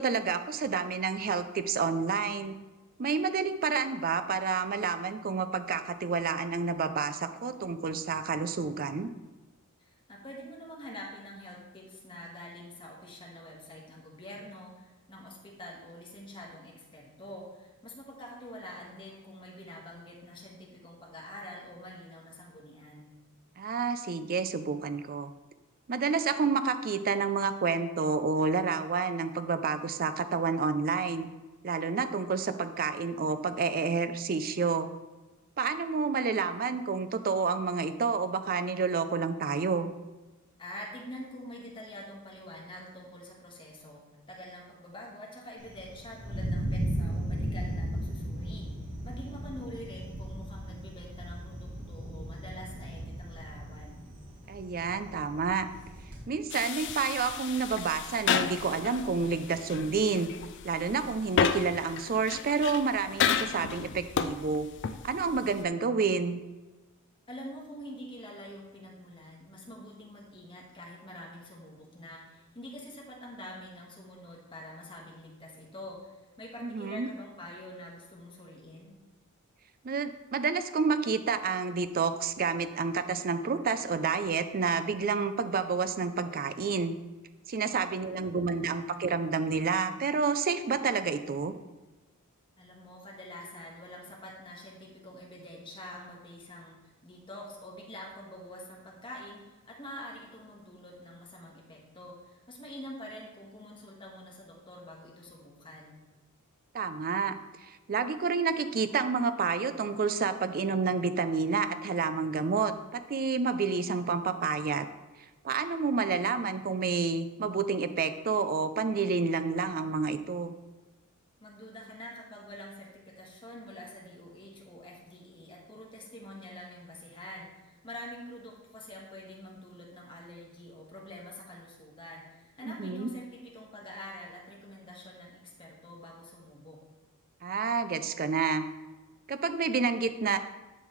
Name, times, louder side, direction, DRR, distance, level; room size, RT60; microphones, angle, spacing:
voice 1, 0.0-2.5 3.0-9.1 23.6-25.3 25.9-31.3 31.6-34.9 35.6-39.9 54.5-55.7 56.3-60.3 60.6-64.7 65.0-66.4 76.6-77.1 79.8-86.9 87.5-91.5 106.7-107.3 107.9-114.9 115.4-120.5 132.8-133.1 137.4-138.6 139.3-140.4, right 5 dB, 40° right, 11 dB, 0.4 m, -29 dB
voice 2, 9.8-23.1 40.6-48.7 49.0-54.1 67.3-78.9 92.6-106.0 121.4-136.8, left 1 dB, 20° left, -2 dB, 1.4 m, -46 dB
Thunder, 45.6-56.2, equal, 90° right, 2.4 m, -36 dB
sound 1, 56.5-65.7, left 7 dB, 55° left, 0.4 m, -32 dB
10.5 x 5.5 x 3.1 m, 1.2 s
head